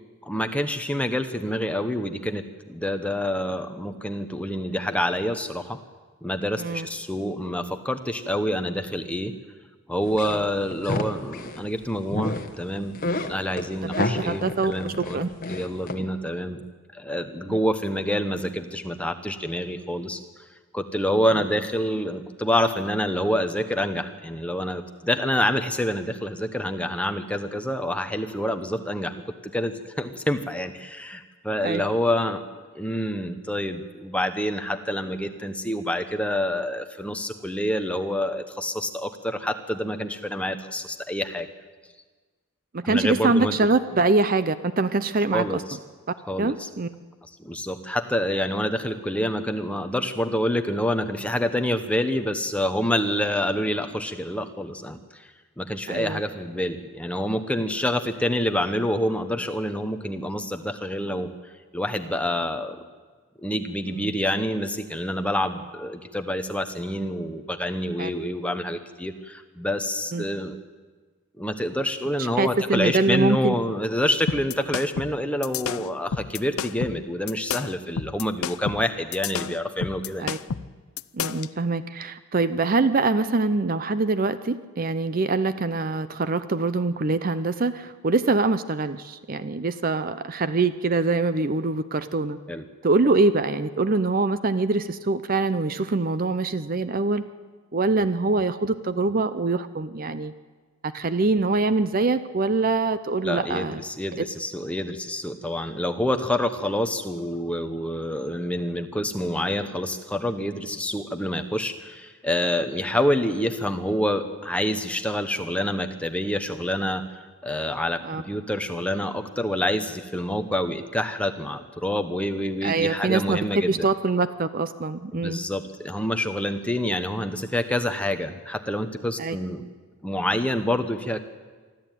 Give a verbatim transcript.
ما كانش في مجال في دماغي أوي، ودي كانت ده ده ممكن تقولي إن دي حاجة عليّا الصراحة، ما درستش إمم. السوق، ما فكّرتش أوي أنا داخل إيه، هو اللي هو أنا جِبت مجموع تمام، أهلي عايزينّي أخُش تمام، إيه، هندسة تمام، وشكرًا. قُلت يالّا بينا تمام، آآ جوّه في المجال ما ذاكرتش، ما تعبتش دماغي خالص، كنت اللي هو أنا داخل كنت باعرف إن أنا اللي هو أذاكر أنجح، يعني اللي هو أنا كنت داخ أنا عامل حسابي أنا داخل أذاكر هانجح، أنا هاعمل كذا، كذا وهاحل في الورقة بالضبط أنجح، وكنت كانت بتنفع يعني، فاللي أيوه. هو إمم، طيب وبعدين حتى لمّا جه التنسيق وبعد كده في نُص كُلّية اللي هو اتخصصت أكتر، حتى ده ما كانش فارق معايا اتخصصت أي حاجة. ما من كانش غير لسه برضه عندك ما شغف بأي حاجة، فأنت ما كانش فارق معاك أصلًا، خالص، صح كده؟ خالص، إمم. أصل بالضبط، حتى يعني وأنا داخل الكُلّية ما كان ما أقدرش برضه أقول لِك إن هو أنا كان في حاجة تانية في بالي، بس هُم اللي قالوا لي لأ خُش كده، لأ خالص أنا ما كانش في أي أيوه. حاجة في بالي، يعني هو ممكن الشغف التاني اللي باعمله وهو ما أقدرش أقول إن هو ممكن يبقى مصدر دخل غير لو الواحد بقى نجم كبير يعني مزيكا، لإن أنا بالعب جيتار بقى لي سبع سنين وباغني و، حلو. و، وباعمل حاجات كتير، بس إمم. ما تقدرش تقول إن مش هو حاسس هتاكل إن ده عيش اللي ممكن منّه ما تقدرش تاكل إن تاكل عيش منّه إلا لو خ كبرت جامد، وده مش سهل في ال هُم بيبقوا كام واحد يعني اللي بيعرفوا يعملوا كده يعني. أيوه. إمم، إمم، فاهماك. طيب هل بقى مثلًا لو حد دلوقتي يعني جِه قال لك أنا اتخرّجت برضه من كلية هندسة ولسه بقى ما اشتغلش، يعني لسه خرّيج كده زي ما بيقولوا بالكرتونة، حلو. تقول له إيه بقى؟ يعني تقول له إن هو مثلًا يدرس السوق فعلًا ويشوف الموضوع ماشي إزاي الأول، والّا إن هو يخوض التجربة ويحكم؟ يعني هتخلّيه إن هو يعمل زيك والّا تقول له لأ لأ يدرس يدرس اس السوق يدرس السوق طبعًا، لو هو اتخرّج خلاص و ومن من قسم معيّن خلاص اتخرّج، يدرس السوق قبل ما يخُش، آآ يحاول يفهم هو عايز يشتغل شُغلانة مكتبية، شُغلانة آآ على آه. الكمبيوتر، شُغلانة أكتر والّا عايز في الموقع ويتكحرت مع التراب و، و، و، دي أيوه، في حاجة ناس ما مهمة بتحبش جدًا. تقعد في المكتب أصلًا. إمم. بالضبط، هُم شُغلانتين يعني هو هندسة فيها كذا حاجة، حتى لو أنتِ أيوه. قسم معيّن برضه فيها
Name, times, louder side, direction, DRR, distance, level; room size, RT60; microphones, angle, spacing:
voice 1, 0.2-5.8 6.2-9.3 9.9-15.2 15.5-16.6 16.9-20.2 20.7-29.1 29.4-32.4 32.7-41.5 42.8-43.6 45.3-45.8 46.3-46.7 47.2-55.3 55.6-61.3 61.7-62.8 63.4-70.6 71.4-80.3 92.5-92.6 93.0-93.1 103.2-117.0 117.4-123.9 125.1-129.7 130.0-131.2, left 1 dB, 5° left, 7 dB, 1.0 m, -27 dB
sound 1, 10.1-11.6 12.1-12.5 12.8-15.9, left 2 dB, 40° left, 1.4 m, -29 dB
voice 2, 14.0-14.8 15.1-15.3 17.5-17.6 31.6-31.8 42.7-45.6 46.4-47.0 55.9-56.2 63.9-64.1 68.0-68.1 70.1-70.2 72.2-73.5 80.2-80.4 81.1-92.4 92.8-97.3 97.7-100.3 100.8-103.8 118.0-118.2 122.6-123.4 123.7-125.4 129.2-129.4, right 3 dB, 40° right, 13 dB, 0.6 m, -24 dB
sound 2, 74.3-81.5, left 6 dB, 80° left, 0.6 m, -30 dB
24.0 x 13.5 x 9.2 m, 1.4 s
head